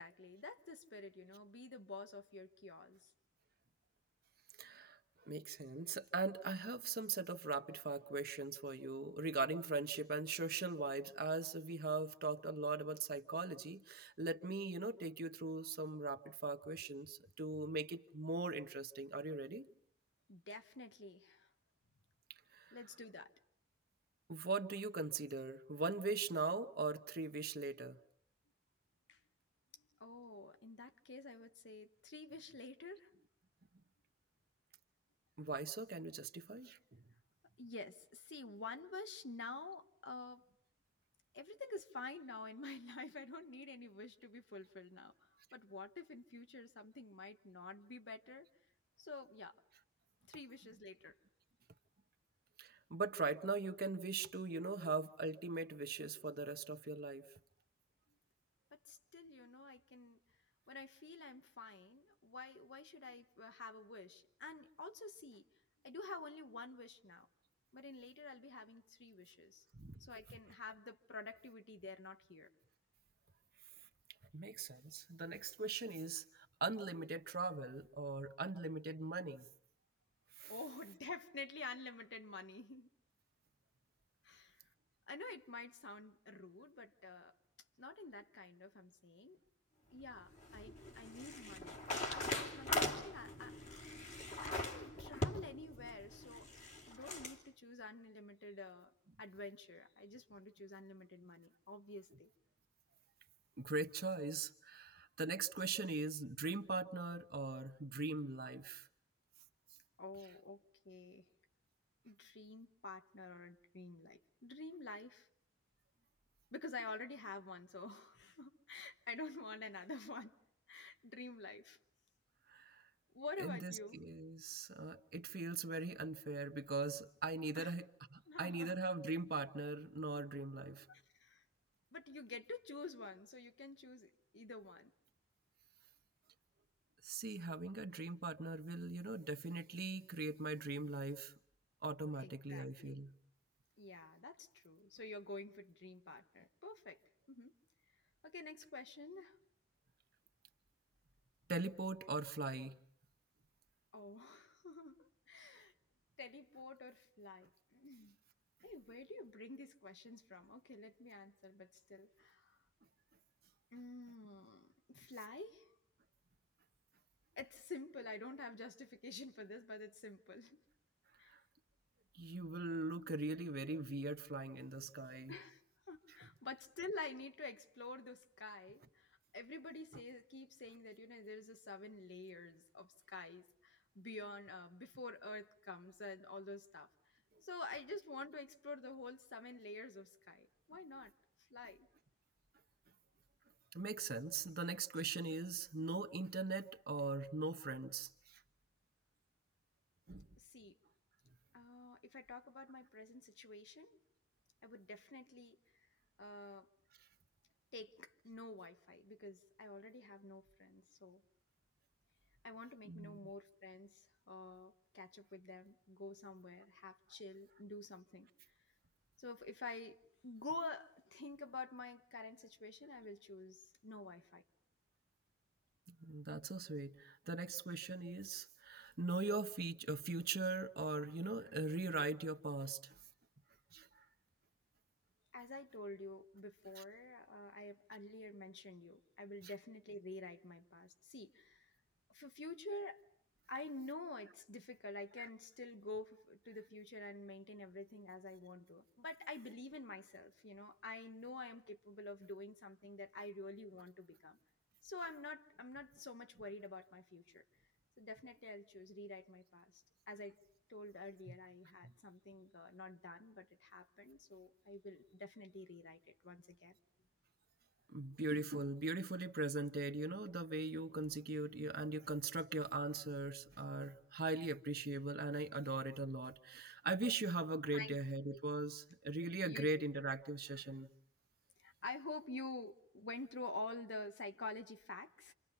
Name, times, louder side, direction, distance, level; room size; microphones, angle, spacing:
voice 1, 0.0-3.1 20.3-21.5 22.7-23.3 29.1-29.2 29.7-33.1 37.6-40.4 41.3-45.1 45.5-48.5 49.0-49.6 50.3-51.1 58.7-60.2 60.7-65.4 65.8-67.3 67.7-69.6 70.0-72.5 80.5-82.9 84.2-84.6 85.1-87.3 87.8-89.4 89.9-93.9 94.4-96.5 96.9-98.9 99.2-102.3 110.0-111.2 112.0-115.3 116.5-120.3 120.7-121.8 123.1-124.0 127.6-127.7 128.3-128.7 130.9-131.4 131.9-134.9 142.1-142.9 143.8-147.0 147.3-147.5 148.2-149.4 153.9-155.7 156.2-158.2 158.6-162.6 163.7-165.7 167.4-170.6 171.2-171.3 175.3-175.6 175.9-186.9 187.4-191.1 191.5-191.9 200.4-200.8 201.5-204.0 204.6-205.6 206.2-206.7 207.7-211.2 212.4-218.3 219.2-220.0 220.2-224.4 235.3-241.7 242.1-243.0 243.5-254.4 254.8-257.4 258.0-260.4 260.7-266.7 277.7-278.0 279.4-279.8 281.6-285.3, left 3 dB, 75° left, 1.1 m, -50 dB
voice 2, 4.6-19.7 22.5-22.8 24.3-28.0 35.4-36.8 52.6-57.3 69.7-70.0 74.3-79.4 80.4-80.5 103.6-108.9 122.5-122.8 123.4-127.8 128.1-130.9 137.0-141.3 141.8-143.1 151.5-152.8 171.3-171.4 172.1-175.4 193.7-198.4 200.1-200.3 212.9-213.2 225.9-233.0 233.7-234.0 267.9-280.9, right 3 dB, 55° right, 1.1 m, -41 dB
sound 1, 90.0-97.4, left 2 dB, 40° left, 3.0 m, -42 dB
28.5 x 27.0 x 5.6 m
head